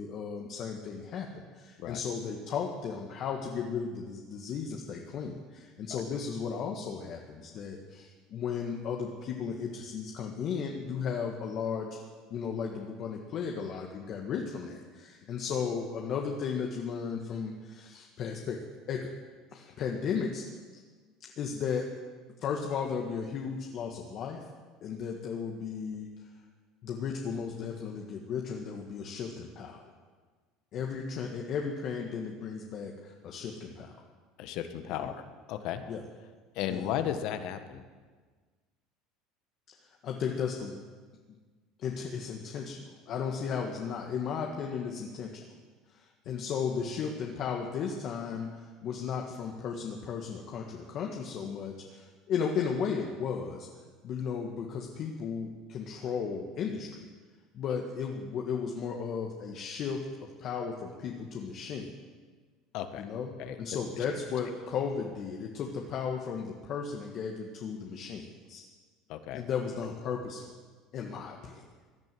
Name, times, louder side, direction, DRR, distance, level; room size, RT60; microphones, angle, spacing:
voice 1, 0.0-12.0 12.3-18.6 18.9-19.1 19.5-20.4 21.4-21.9 22.4-24.4 24.8-26.1 26.8-29.8 30.7-33.9 34.9-35.0 35.9-36.0 36.7-36.8 40.0-40.8 41.8-45.5 45.9-53.7 54.0-57.1 57.5-61.9 63.0-63.3 63.6-68.6 69.3-70.5 70.9-71.6, left 6 dB, 45° left, 1 dB, 1.7 m, -35 dB
voice 2, 34.4-35.8 36.5-37.8 46.2-46.3 62.7-63.1 63.4-64.0 69.1-69.4, left 10 dB, 60° left, 9 dB, 1.5 m, -35 dB
17.0 x 10.5 x 7.8 m, 1.5 s
supercardioid pair, 125°, 0 cm